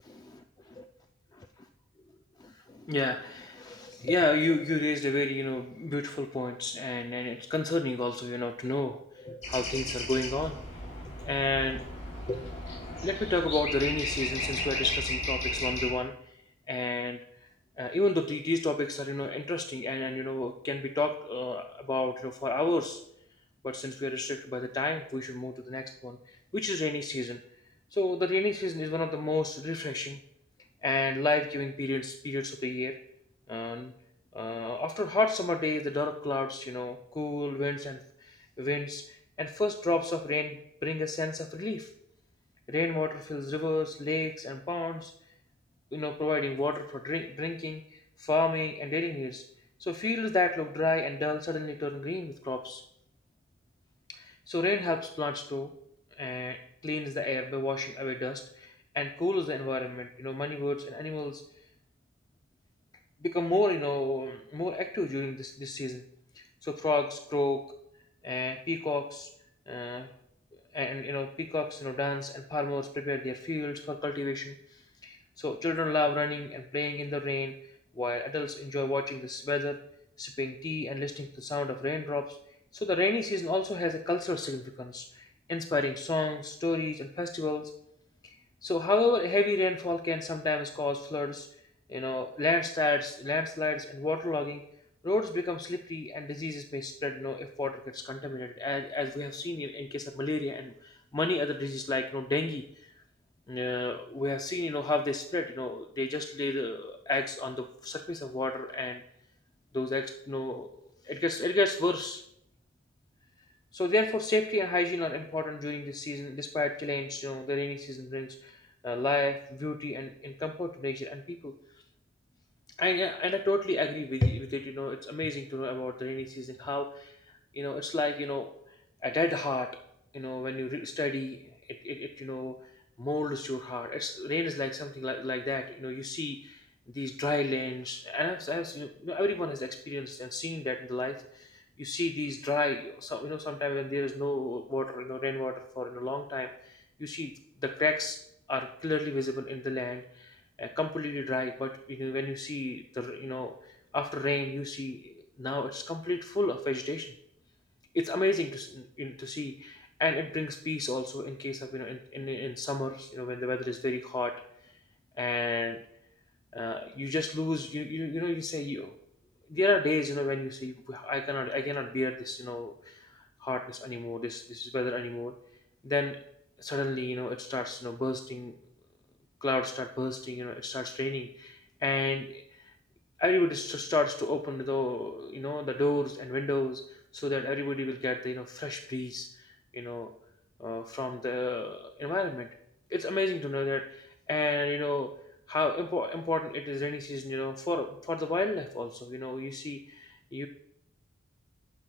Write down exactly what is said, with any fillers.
Yeah, yeah. You you raised a very you know beautiful points, and and it's concerning also you know to know how things are going on. And let me talk about the rainy season since we're discussing topics one by one. And uh, even though the- these topics are you know interesting and, and you know can be talked uh, about you know for hours, but since we are restricted by the time, we should move to the next one, which is rainy season. So the rainy season is one of the most refreshing and life-giving periods periods of the year. Um, uh, After hot summer days, the dark clouds, you know, cool winds and winds and first drops of rain bring a sense of relief. Rainwater fills rivers, lakes, and ponds, you know, providing water for drink, drinking, farming, and daily needs. So fields that look dry and dull suddenly turn green with crops. So rain helps plants grow and cleans the air by washing away dust and cools the environment. You know, many birds and animals become more, you know, more active during this this season. So frogs croak, and peacocks, uh, and you know, peacocks, you know, dance, and farmers prepare their fields for cultivation. So children love running and playing in the rain, while adults enjoy watching this weather, sipping tea, and listening to the sound of raindrops. So the rainy season also has a cultural significance, inspiring songs, stories, and festivals. So, however, heavy rainfall can sometimes cause floods, you know, landslides, landslides, and waterlogging. Roads become slippery, and diseases may spread. You know, if water gets contaminated, as, as we have seen in, in case of malaria and many other diseases like you know dengue. Uh, we have seen you know how they spread. You know, they just lay the eggs on the surface of water, and those eggs, you know, it gets it gets worse. So therefore, safety and hygiene are important during this season. Despite challenge, you know, the rainy season brings uh, life, beauty, and, and comfort to nature and people. And, uh, and I totally agree with, you- with it. You know, it's amazing to know about the rainy season. How you know it's like you know a dead heart. You know, when you re- study, it, it, it you know molds your heart. It's rain is like something like like that. You know, you see these dry lands, and I've, I've, you know, everyone has experienced and seen that in the life. You see these dry, some you know sometimes when there is no water, you know rainwater for in a long time, you see the cracks are clearly visible in the land, uh, completely dry. But you know when you see the you know after rain, you see now it's complete full of vegetation. It's amazing to, s- in, to see, and it brings peace also in case of you know in, in, in summers, you know when the weather is very hot, and uh, you just lose you, you you know you say you there are days you know when you say i cannot i cannot bear this you know hardness anymore, this this weather anymore. Then suddenly you know it starts you know bursting, clouds start bursting, you know it starts raining, and everybody st- starts to open the door, you know the doors and windows, so that everybody will get the you know fresh breeze, you know uh, from the environment. It's amazing to know that. And you know how impo- important it is rainy season, you know for for the wildlife also. You know you see, you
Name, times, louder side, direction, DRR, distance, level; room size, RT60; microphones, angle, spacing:
voice 1, 2.7-10.6 11.2-11.9 12.3-16.4 16.7-17.5 17.8-23.0 23.6-27.4 27.9-30.2 30.8-33.0 33.5-33.9 34.3-41.9 42.7-45.1 45.9-49.4 49.8-52.8 54.1-55.7 56.1-61.4 63.2-66.0 66.4-67.6 68.2-69.3 69.7-70.1 70.7-79.8 80.2-82.4 82.7-87.7 88.2-88.4 88.6-91.5 91.9-94.6 95.0-102.9 103.5-109.0 109.7-110.7 111.0-112.2 113.7-121.5 122.8-128.8 129.0-129.7 130.1-132.7 133.0-136.7 136.9-147.3 147.6-148.2 148.5-157.1 157.9-164.3 164.6-164.7 165.2-165.8 166.5-168.9 169.5-175.3 175.8-176.2 176.6-178.6 179.4-182.7 183.2-190.1 190.6-192.5 192.9-195.1 195.5-200.5, left 2 dB, 20° left, 6 dB, 0.4 m, -32 dB
sound 1, 9.4-15.9, left 1 dB, 35° left, 3.1 m, -35 dB
11.0 x 9.9 x 2.3 m, 0.75 s
head